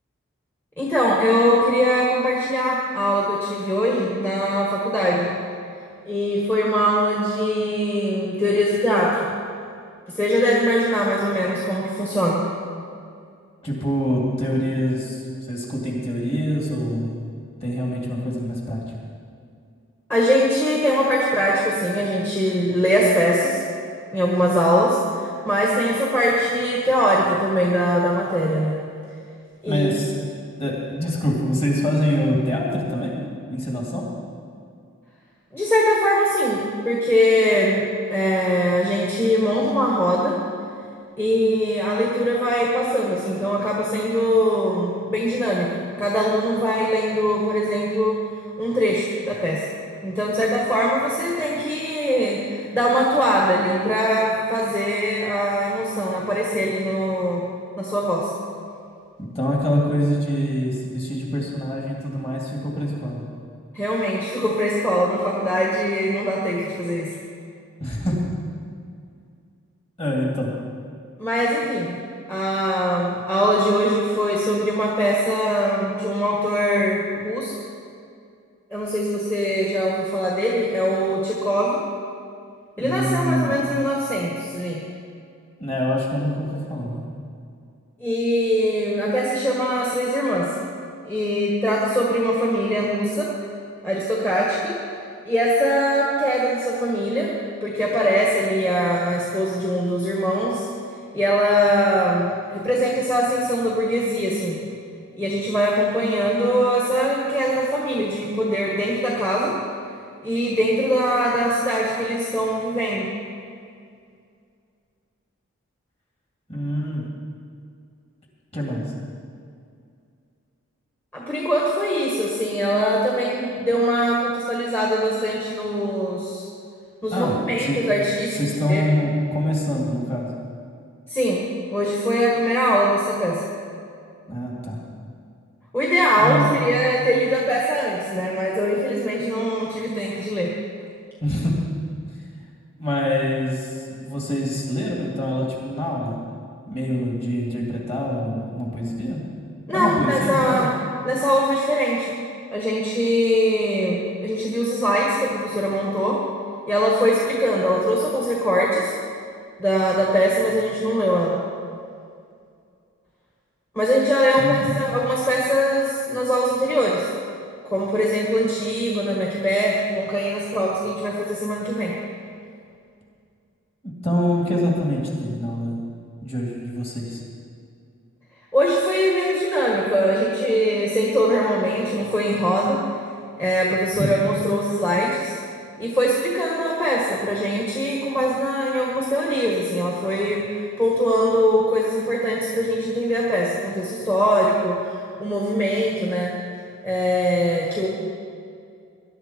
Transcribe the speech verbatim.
Então, eu queria compartilhar a aula que eu tive hoje na faculdade. E foi uma aula de teorias do teatro. Você já deve imaginar mais ou menos como que funciona. Tipo, teorias. Vocês discutem teorias ou tem realmente uma coisa mais prática? A gente tem uma parte prática, assim, a gente lê as peças em algumas aulas, mas tem essa parte teórica também da, da matéria, né? E- Mas, é, desculpa, vocês fazem o teatro também? Encenação? De certa forma, sim, porque é, a gente monta uma roda e a leitura vai passando, assim, então acaba sendo bem dinâmico. Cada aluno vai lendo, por exemplo, um trecho da peça. Então, de certa forma, você tem que dar uma atuada ali para fazer a emoção aparecer ali no, na sua voz. Então aquela coisa de se vestir de personagem e tudo mais ficou pra escola. Realmente, ficou para a escola, na faculdade não dá tempo de fazer isso. É, então. Mas, enfim, a, a aula de hoje foi sobre uma peça de um autor russo. Eu não sei se você já ouviu falar dele, é o Tchekov. Ele nasceu mais ou Hum, menos em mil e novecentos, né? né, eu acho que eu nunca ouvi falar. E a peça chama As Três Irmãs e trata sobre uma família russa, aristocrática, e essa queda dessa família, porque aparece ali a, a esposa de um dos irmãos, e ela representa essa ascensão da burguesia, assim. E a gente vai acompanhando essa queda da família, de poder dentro da casa e dentro da, da cidade que eles estão vivendo. Hum, que mais? Ah, por enquanto foi isso, assim, ela também deu uma contextualizada bastante nos, nos Ah, movimentos vocês artísticos que estão teve. começando, no caso. Sim, hoje foi a primeira aula dessa peça. Ah, tá. O ideal Mas, seria ter lido a peça antes, né? Mas eu infelizmente não tive tempo de ler. mas vocês leram então ela tipo na aula? Meio de interpretar uma poesia? É uma Não, poesia, no caso? nessa, nessa aula foi diferente. A gente, a gente viu os slides que a professora montou e ela foi explicando. Ela trouxe alguns recortes da, da peça, mas a gente não leu ela. Mas a gente já leu algumas, Hum. algumas peças nas aulas anteriores, como por exemplo Antígona, Macbeth, Montanha nas Provas, que a gente vai fazer semana que vem. Então, o que exatamente teve na aula de hoje de vocês? Hoje foi meio dinâmico, a gente sentou normalmente, não foi em roda. É, a professora mostrou os slides e foi explicando a peça pra gente com base na- em algumas teorias, assim, ela foi pontuando coisas importantes pra gente entender a peça, contexto histórico, o movimento, né? É, que o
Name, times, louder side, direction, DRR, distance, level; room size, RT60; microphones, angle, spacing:
voice 1, 0.8-5.3 6.1-9.2 10.1-12.4 20.1-23.6 24.1-28.7 29.6-30.2 35.5-37.8 38.1-40.4 41.2-45.7 46.0-48.2 48.6-49.6 50.0-57.4 57.8-58.3 63.7-67.1 71.2-72.0 72.3-77.5 78.7-81.8 82.8-84.8 88.0-90.5 91.0-93.3 93.8-94.8 95.2-97.3 97.6-100.7 101.1-104.6 105.2-109.5 110.2-113.1 121.1-126.4 127.0-128.9 131.1-131.4 131.7-133.4 135.7-140.5 149.7-150.7 151.0-152.1 152.5-156.2 156.7-158.9 159.6-161.4 163.7-167.1 167.6-171.9 178.5-182.8 183.4-185.4 185.8-196.3 196.8-197.9, equal, 10° left, -5 dB, 1.6 m, -21 dB
voice 2, 13.6-17.2 17.6-18.8 29.7-30.1 30.6-33.2 33.5-34.1 59.2-63.3 67.8-68.2 70.0-70.5 82.8-83.6 85.6-87.0 116.5-117.1 118.5-118.9 127.1-127.8 128.4-130.4 134.3-134.8 136.2-136.6 141.2-141.6 142.8-146.2 146.7-149.2 149.7-150.7 164.4-164.7 173.8-175.9 176.2-177.2 184.0-184.1, equal, 25° left, -2 dB, 2.7 m, -25 dB
20.0 x 11.5 x 4.5 m, 2.3 s
head